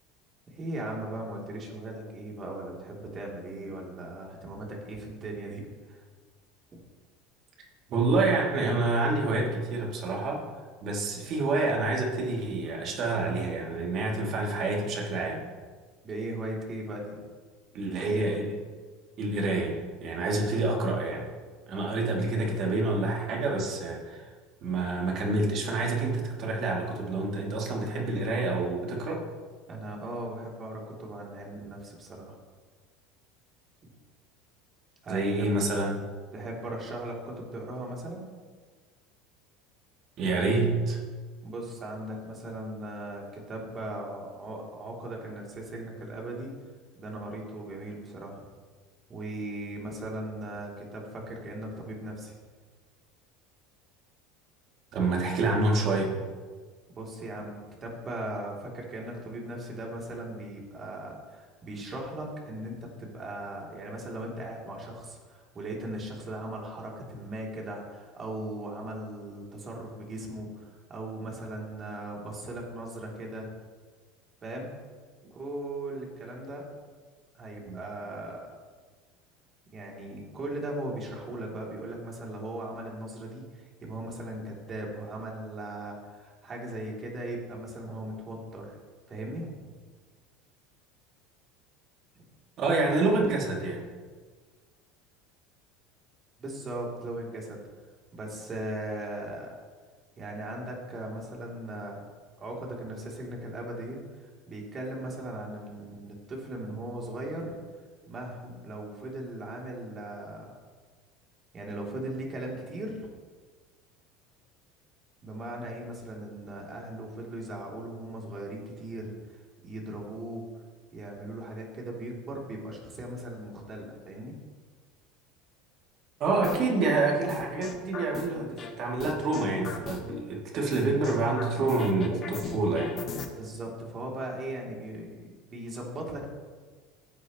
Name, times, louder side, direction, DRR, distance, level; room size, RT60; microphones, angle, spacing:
voice 1, 0.5-5.6 5.9-6.0 16.0-17.2 29.7-32.4 33.8-33.9 35.0-35.5 36.3-38.3 41.4-46.5 46.9-48.5 49.1-52.3 56.9-73.5 74.4-74.7 75.3-76.6 77.3-78.5 79.7-88.8 89.1-89.7 96.4-97.6 98.1-99.6 100.2-102.1 102.4-107.6 108.1-110.6 111.5-113.1 115.2-120.5 120.9-124.3 133.3-136.3, right 1 dB, 35° right, -1 dB, 3.2 m, -38 dB
voice 2, 7.9-10.4 10.8-15.4 17.7-18.6 19.2-21.3 21.7-24.2 24.6-29.2 35.1-36.0 40.2-41.0 54.9-56.1 77.7-77.8 92.6-93.8 126.2-132.9, right 2 dB, 50° right, -1 dB, 2.8 m, -27 dB
sound 1, 126.4-126.8 127.3-128.7 129.0-130.2 130.7-133.3, left 5 dB, 40° left, 1.5 m, -38 dB
15.5 x 8.1 x 3.2 m, 1.5 s
hypercardioid pair, 75°, 0 cm